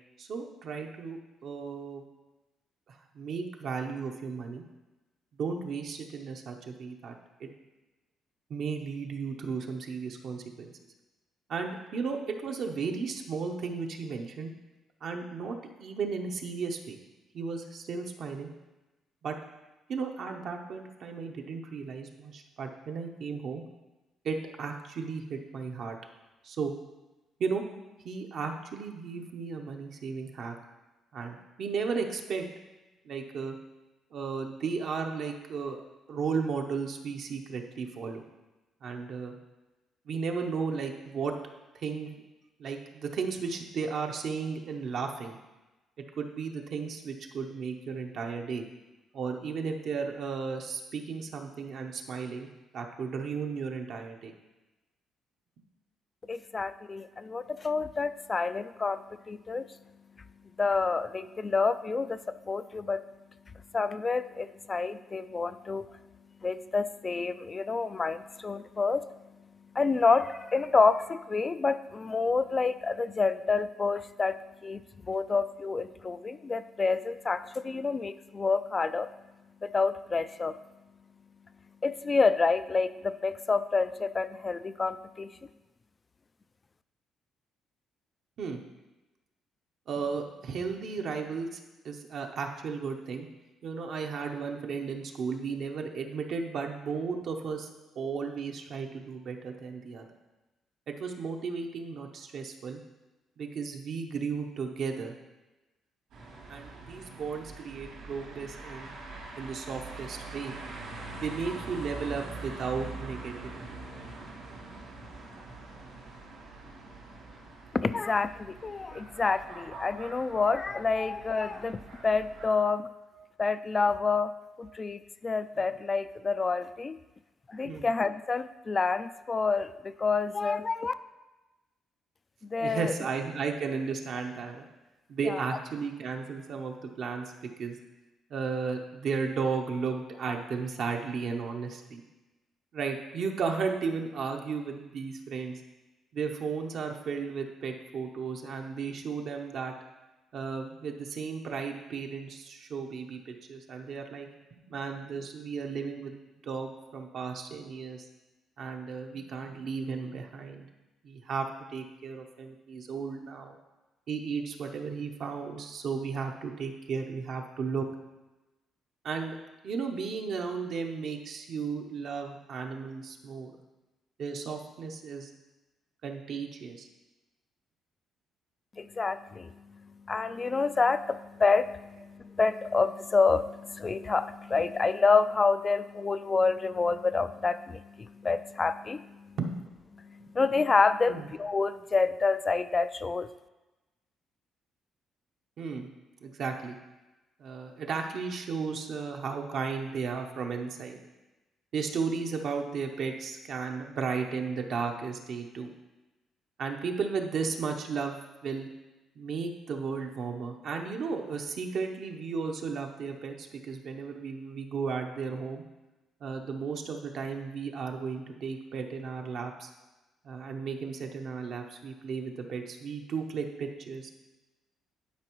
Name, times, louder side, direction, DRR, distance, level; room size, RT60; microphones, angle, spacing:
voice 1, 0.2-2.0 2.9-4.6 5.4-7.1 7.4-7.5 8.5-10.7 11.5-14.5 15.0-17.0 17.3-18.5 19.2-19.3 19.9-23.6 24.2-26.0 26.4-26.7 27.4-27.6 28.0-30.5 31.1-32.4 33.0-33.6 34.1-35.8 36.1-38.2 38.8-39.4 40.1-41.3 41.7-42.2 42.6-45.4 46.2-48.6 49.1-52.5 52.7-54.3 88.4-88.6 89.9-91.6 91.8-93.3 93.6-97.7 98.0-100.1 100.9-102.8 103.4-105.1 106.5-108.9 109.4-110.5 111.2-113.6 123.2-123.3 124.7-124.8 127.6-127.9 132.6-134.7 135.1-137.8 138.3-142.0 142.7-145.6 146.1-149.7 150.3-154.3 154.7-158.0 158.6-160.7 161.0-163.6 164.1-167.9 169.0-169.4 169.6-173.5 174.2-175.3 176.0-176.9 189.4-189.6 191.1-191.3 195.6-195.9 196.2-196.8 197.4-201.0 201.7-205.7 206.6-208.7 209.2-215.6 216.2-219.7 220.2-224.1, right 5 dB, 60° right, 3 dB, 0.8 m, -34 dB
voice 2, 56.3-59.8 60.2-60.3 60.6-63.0 63.5-66.0 66.4-79.1 79.6-80.6 81.8-85.4 117.7-122.9 123.4-124.3 124.6-127.0 127.5-130.9 132.4-132.9 135.2-135.4 178.8-189.4 190.0-193.3, left 4 dB, 30° left, 13 dB, 0.3 m, -28 dB
sound 1, 106.1-122.5, right 2 dB, 85° right, 2.7 m, -44 dB
11.5 x 4.7 x 3.0 m, 1.1 s
cardioid pair, 100°, 0 cm